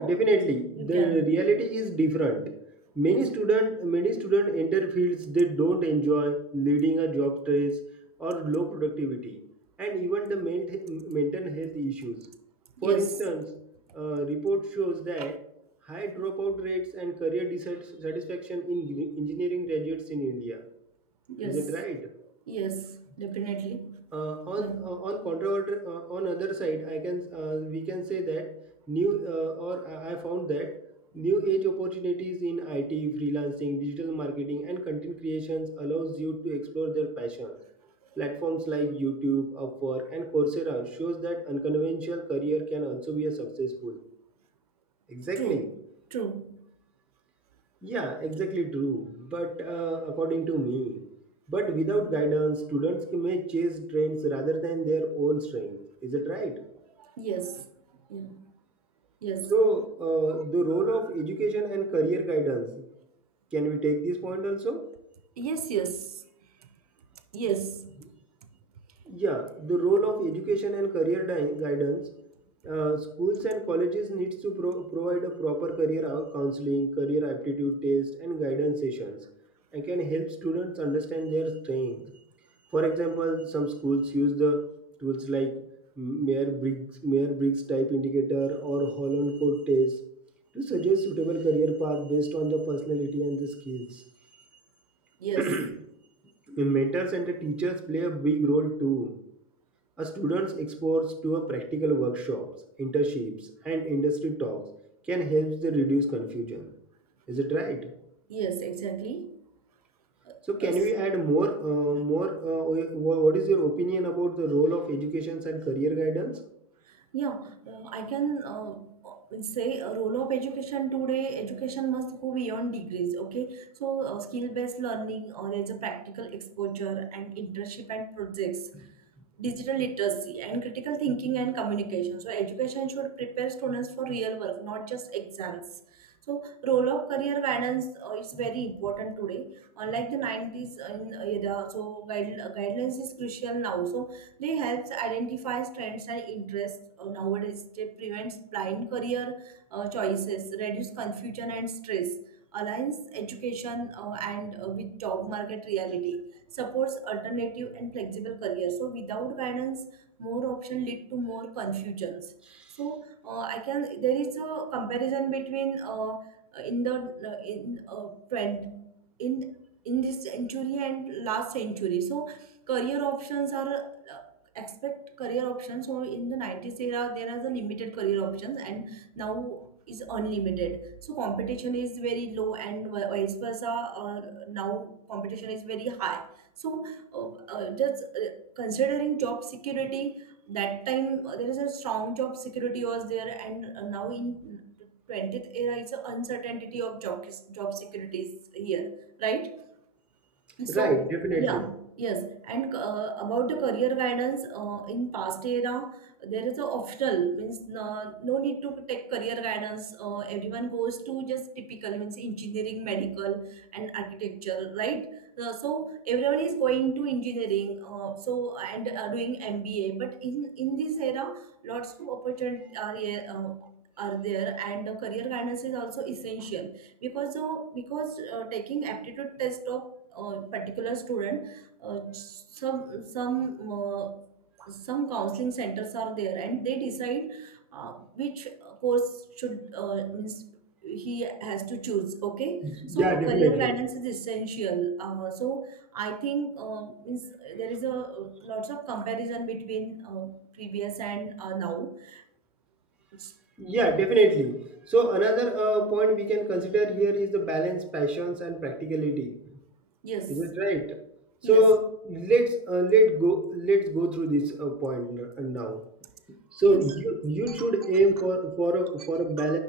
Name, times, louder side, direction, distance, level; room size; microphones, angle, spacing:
voice 1, 0.0-2.5 2.9-7.8 8.2-9.4 9.8-12.2 12.8-13.4 13.9-15.4 15.9-20.6 21.4-22.0 24.1-28.5 28.9-30.7 31.1-37.6 38.2-44.0 45.1-45.6 47.8-51.0 51.5-56.5 59.5-62.7 63.5-64.8 69.1-72.1 72.6-79.2 79.7-82.0 82.7-84.6 85.0-85.5 86.0-90.0 90.5-94.0 95.4-95.7 96.5-99.1 100.0-102.5 102.8-103.4 103.6-104.6 105.1-106.6 107.3-107.9 110.5-116.4 162.6-162.7 200.7-201.6 242.6-243.7 253.6-254.6 254.9-259.4 260.3-261.0 261.4-265.8 266.5-269.6, right 2 dB, 5° right, 0.8 m, -27 dB
voice 2, 0.8-1.3 3.1-3.2 12.8-13.2 15.2-15.3 21.3-21.7 22.5-24.0 24.6-25.0 45.4-45.7 46.1-46.5 57.0-57.7 58.1-58.4 59.2-59.5 65.4-66.1 67.3-68.1 95.2-95.6 108.3-109.4 110.3-110.8 111.9-112.1 116.9-128.7 129.4-135.7 136.0-152.2 152.5-156.2 156.5-159.9 160.2-162.3 162.8-166.3 166.5-168.9 169.2-169.5 169.8-174.3 174.5-186.3 186.6-199.6 200.6-201.0 201.4-223.7 224.0-234.3 234.6-240.4 240.8-252.2 253.1-253.3 260.0-260.4 261.4-261.7 266.6-266.9 267.5-267.7 269.5-269.6, right 6 dB, 85° right, 0.8 m, -32 dB
10.5 x 5.7 x 2.8 m
hypercardioid pair, 145°, 19 cm